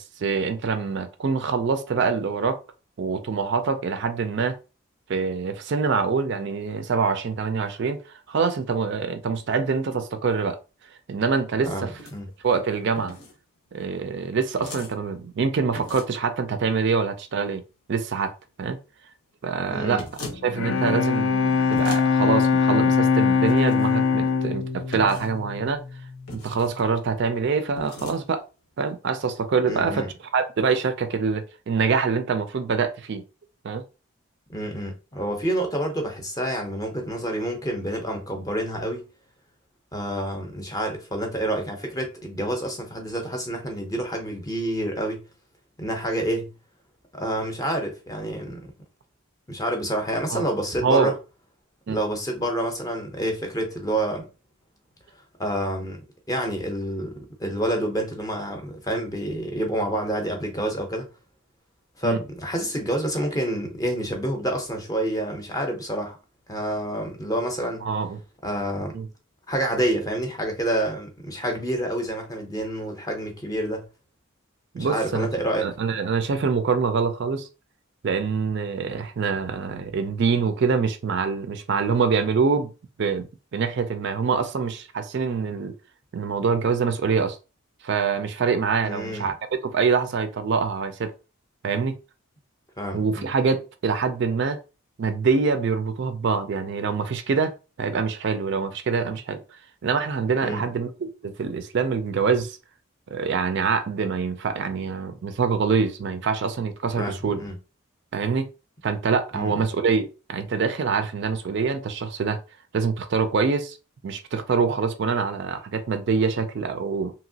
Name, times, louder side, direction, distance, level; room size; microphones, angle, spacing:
voice 1, 0.0-2.6 3.0-4.5 5.1-10.6 11.1-11.9 12.4-13.2 13.7-17.6 17.9-18.3 18.6-18.8 19.4-20.0 20.4-25.8 26.3-28.4 28.8-30.0 30.3-33.2 33.6-33.8 50.3-50.4 50.8-51.1 51.9-52.0 62.0-62.2 67.8-68.2 68.9-69.1 74.7-75.3 75.6-77.5 78.0-82.7 83.0-85.7 86.1-87.4 87.8-89.3 89.6-91.1 91.6-91.9 92.9-94.6 95.0-97.5 97.8-99.4 99.8-100.9 101.2-102.6 103.1-107.4 108.1-108.5 108.8-112.4 112.7-113.8 114.0-117.1, right 5 dB, 55° right, 0.4 m, -25 dB
voice 2, 11.6-12.3 19.7-20.0 29.7-30.1 34.5-39.0 39.9-45.2 45.8-46.5 47.1-48.7 49.5-51.1 51.9-54.3 55.4-61.1 62.0-66.2 66.5-67.9 68.4-69.0 69.5-73.8 74.8-75.7 88.8-89.3 92.8-93.3 100.4-100.7 107.0-107.6 109.3-109.7, right 1 dB, 15° left, 0.6 m, -28 dB
sound 1, 11.8-12.2 13.0-13.3 14.6-14.9 15.7-16.2 20.0-20.4 21.7-22.1 23.5-23.9 24.9-25.3 26.3-26.8 27.7-28.2, left 2 dB, 85° left, 1.0 m, -39 dB
Bowed string instrument, 20.3-26.1, left 5 dB, 65° left, 0.4 m, -22 dB
2.9 x 2.8 x 2.7 m
head